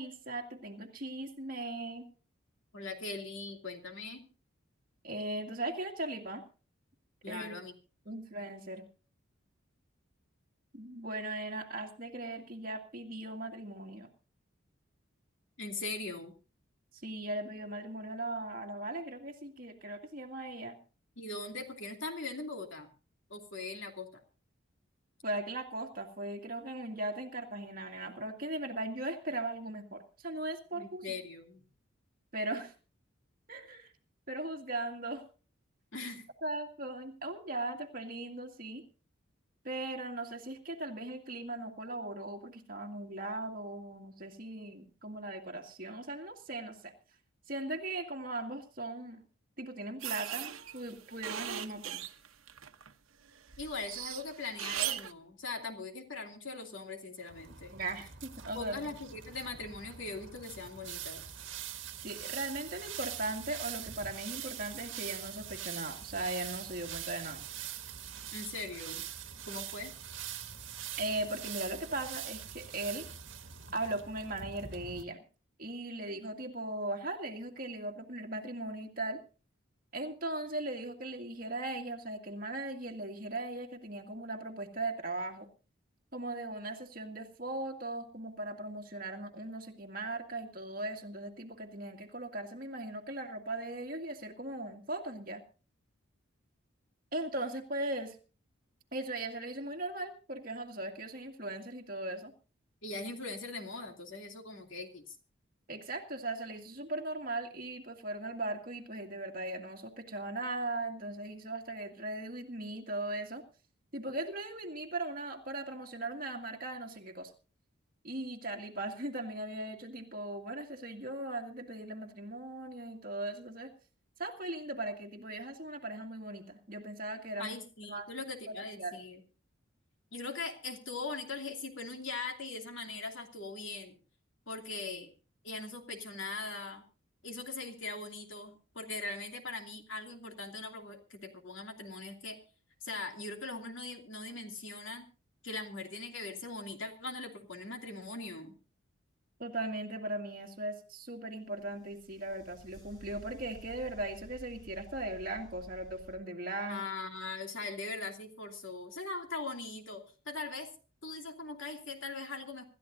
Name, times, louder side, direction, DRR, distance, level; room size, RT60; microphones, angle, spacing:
voice 1, 0.0-2.1 5.0-6.4 7.3-7.6 8.1-8.8 10.7-14.1 17.0-20.8 25.2-31.1 32.3-32.7 33.5-33.9 34.3-35.2 36.4-38.8 39.6-46.9 47.5-49.2 49.6-52.0 57.7-58.8 62.0-67.4 71.0-73.1 73.7-75.2 75.6-79.2 79.9-85.5 86.1-95.4 97.1-98.2 98.9-102.3 105.7-113.4 113.9-117.3 118.0-123.7 124.2-127.6 127.9-128.1 128.5-129.0 149.4-156.8, right 2 dB, 45° right, 2 dB, 2.1 m, -38 dB
voice 2, 2.7-4.3 7.2-7.7 15.6-16.3 21.2-22.9 23.3-24.2 30.7-31.6 35.9-36.3 53.6-57.8 58.5-61.3 68.3-69.1 69.5-70.0 102.8-105.2 127.4-129.2 130.1-134.0 134.5-135.1 135.4-136.8 137.2-142.4 142.8-145.1 145.4-148.6 156.7-160.7 161.0-162.6, left 3 dB, 70° left, 3 dB, 2.7 m, -41 dB
sound 1, 50.0-52.9 53.3-55.1, right 11 dB, 90° right, 0.9 m, -38 dB
Walking through autumn leaves, 57.2-75.0, right 10 dB, 70° right, 1.7 m, -43 dB
sound 2, 151.6-156.2, equal, 20° left, 5.2 m, -53 dB
26.0 x 13.0 x 2.7 m, 0.35 s
head